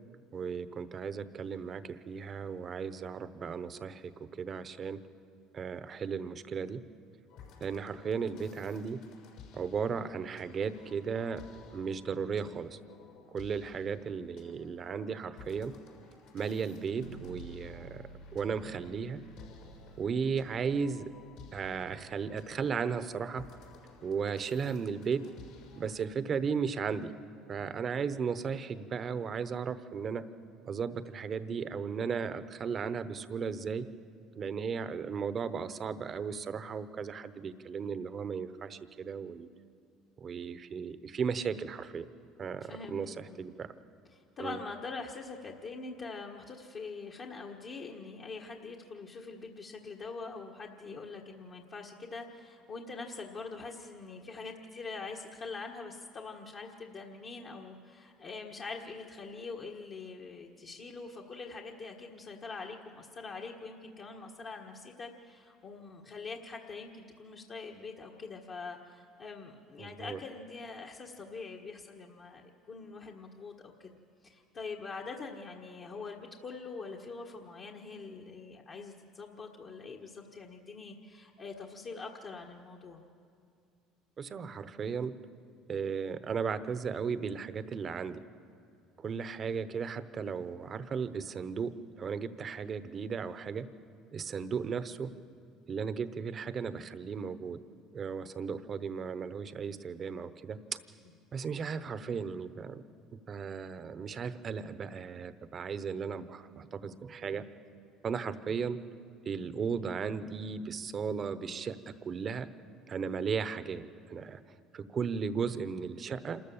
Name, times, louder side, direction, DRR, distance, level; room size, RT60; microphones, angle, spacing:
voice 1, 0.3-5.0 5.5-6.8 7.6-9.0 9.5-11.5 11.7-12.8 13.3-15.7 16.3-19.2 20.0-21.1 21.5-23.5 24.0-25.2 25.8-27.1 27.5-30.2 30.7-33.9 34.4-39.5 40.2-42.1 42.4-43.7 44.4-44.6 69.8-70.2 84.2-85.1 85.7-88.2 89.0-93.7 94.1-95.1 95.7-97.6 97.9-100.8 101.3-102.8 103.1-107.5 108.0-108.8 109.2-112.5 112.9-114.4 114.7-116.4, right 6 dB, 40° right, 13 dB, 0.9 m, -35 dB
sound 1, 7.3-26.0, left 6 dB, 75° left, 6.4 m, -55 dB
sound 2, 17.0-26.8, right 3 dB, 85° right, 0.7 m, -55 dB
voice 2, 42.6-43.4 44.1-73.9 74.2-83.0, left 4 dB, 45° left, -2 dB, 1.5 m, -44 dB
27.0 x 14.0 x 7.2 m, 2.4 s
supercardioid pair, 85°, 0 cm